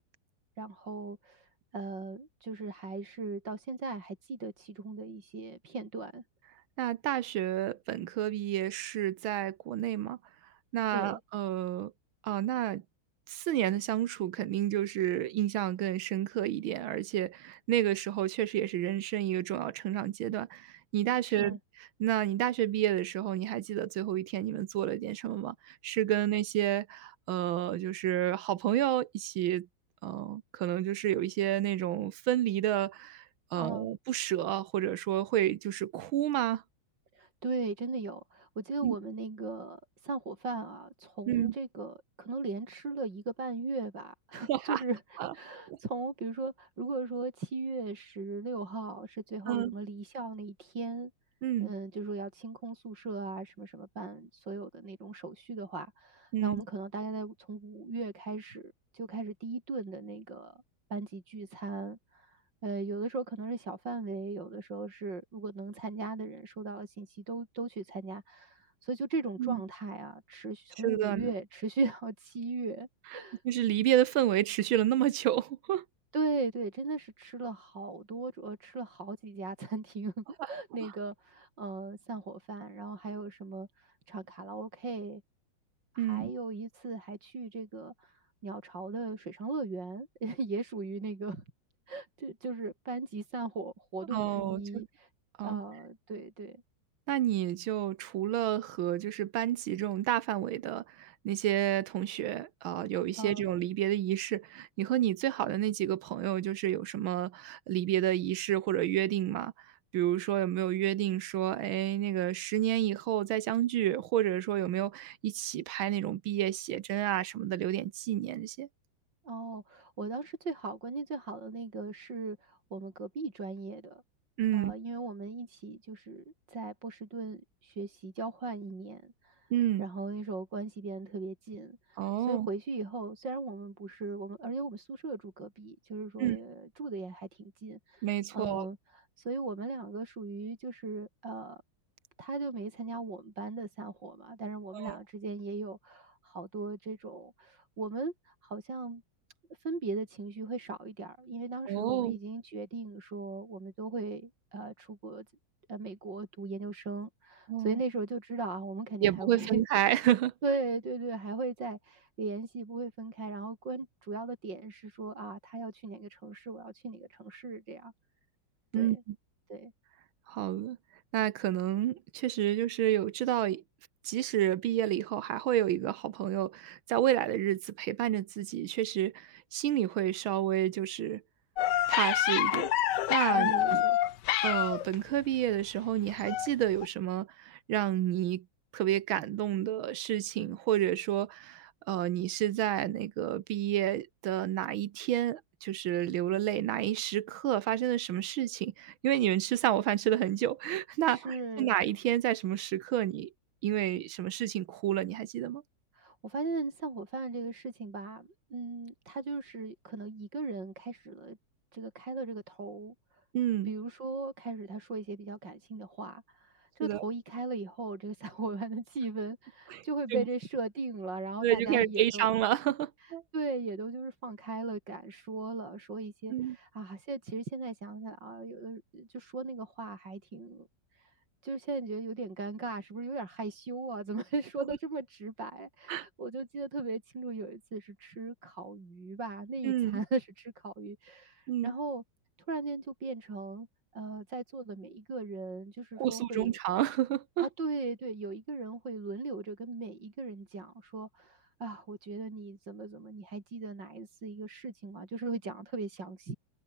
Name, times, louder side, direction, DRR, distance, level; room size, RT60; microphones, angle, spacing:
voice 1, 0.6-6.2 10.9-11.2 21.2-21.6 33.5-33.9 37.1-51.1 51.6-60.5 60.9-73.4 76.1-85.2 85.9-91.4 91.9-95.1 95.4-96.6 103.2-103.5 119.2-124.0 124.5-129.5 129.8-141.6 142.2-149.0 149.6-155.2 155.7-159.6 160.4-167.9 168.7-169.0 169.5-169.7 183.3-184.0 201.0-201.7 206.0-211.4 211.7-212.9 213.7-222.3 223.3-230.7 230.9-231.1 231.4-242.0 242.5-243.7 243.9-246.6 247.4-256.4, right 3 dB, 60° right, 4.6 m, -38 dB
voice 2, 6.8-10.2 10.7-11.9 12.2-12.8 13.3-21.6 22.0-29.7 30.0-33.2 33.5-36.6 38.8-39.0 41.3-41.5 44.3-44.8 45.2-45.3 45.7-45.8 49.5-49.7 51.4-51.7 56.3-56.7 69.4-69.6 70.8-71.3 73.1-73.2 73.5-75.9 80.8-80.9 86.0-86.3 94.1-94.9 95.4-95.6 97.1-109.5 109.9-118.7 124.4-124.7 129.5-129.9 132.0-132.5 136.2-136.4 138.0-138.7 144.7-145.0 151.7-152.2 157.5-157.8 159.0-160.3 168.7-169.2 170.3-170.8 171.1-173.6 174.0-181.2 181.9-182.7 183.1-183.8 184.4-188.5 188.7-203.3 203.6-205.6 213.3-213.7 216.8-217.0 219.7-219.8 220.1-220.3 221.4-223.2 226.3-226.6 234.7-234.8 235.9-236.1 239.6-240.0 241.5-241.7 246.0-247.5, right 12 dB, 75° right, 1.7 m, -30 dB
sound 1, 181.6-185.0 186.2-186.5 186.8-186.9, left 13 dB, 65° left, 1.2 m, -27 dB
open air
omnidirectional pair, 2.2 m